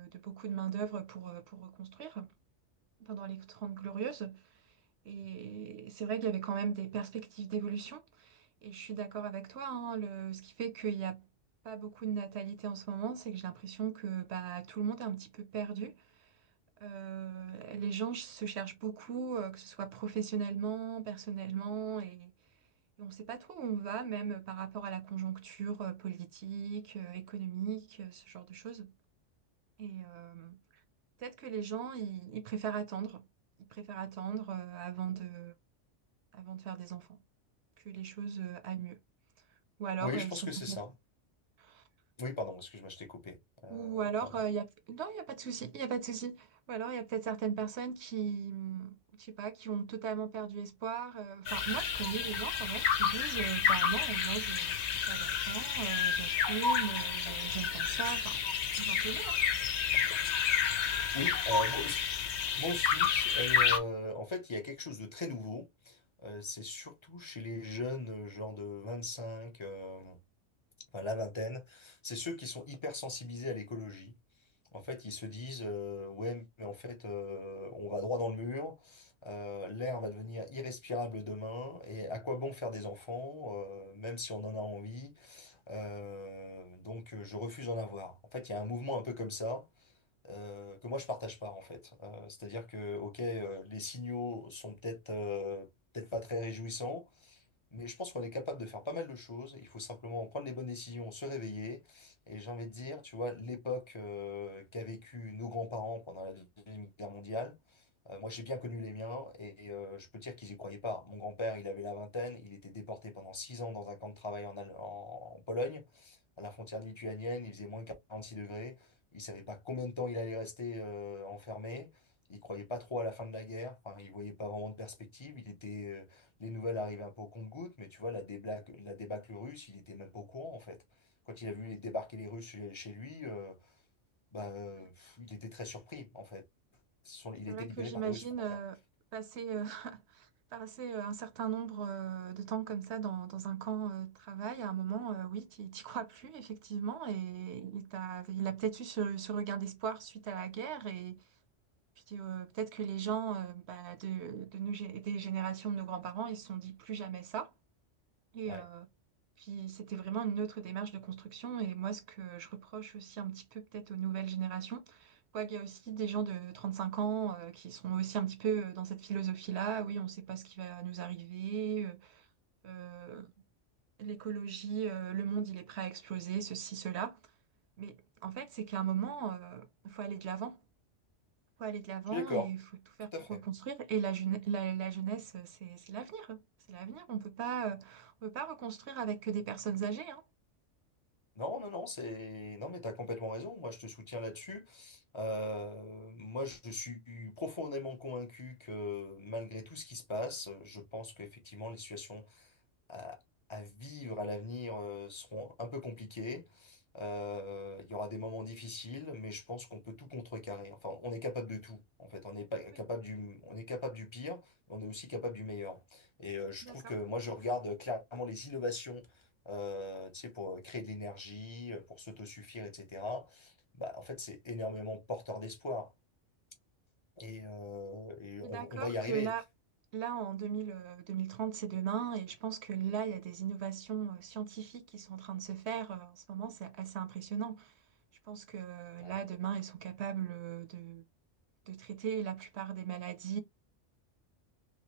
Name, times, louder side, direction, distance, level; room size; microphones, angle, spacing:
voice 1, 0.0-2.3 3.0-4.4 5.1-11.2 11.6-16.0 16.8-22.3 23.0-28.9 29.8-30.6 31.2-33.3 33.7-35.5 36.3-37.2 37.9-39.0 39.8-40.8 41.6-41.8 43.7-58.4 58.7-59.4 137.5-138.8 139.1-151.2 152.1-157.5 158.3-158.9 159.4-172.2 172.6-173.3 174.0-177.2 177.8-180.6 181.6-182.6 183.0-186.4 186.7-190.2 216.6-216.8 228.4-229.4 229.9-237.7 238.3-241.0 241.7-243.4, right 8 dB, 70° right, 0.8 m, -38 dB
voice 2, 40.0-40.9 42.2-44.3 61.1-62.0 62.6-70.2 70.9-74.1 74.7-89.9 90.2-95.7 95.9-97.4 97.7-121.9 122.3-130.8 131.3-133.6 134.3-136.4 137.0-138.2 158.4-158.6 182.1-182.5 183.1-183.4 191.4-202.5 202.9-203.2 203.5-219.1 219.5-225.9 227.2-229.3 239.0-239.1, left 2 dB, 30° left, 0.6 m, -40 dB
sound 1, 51.5-63.8, left 7 dB, 65° left, 0.9 m, -30 dB
3.0 x 2.9 x 2.9 m
omnidirectional pair, 1.3 m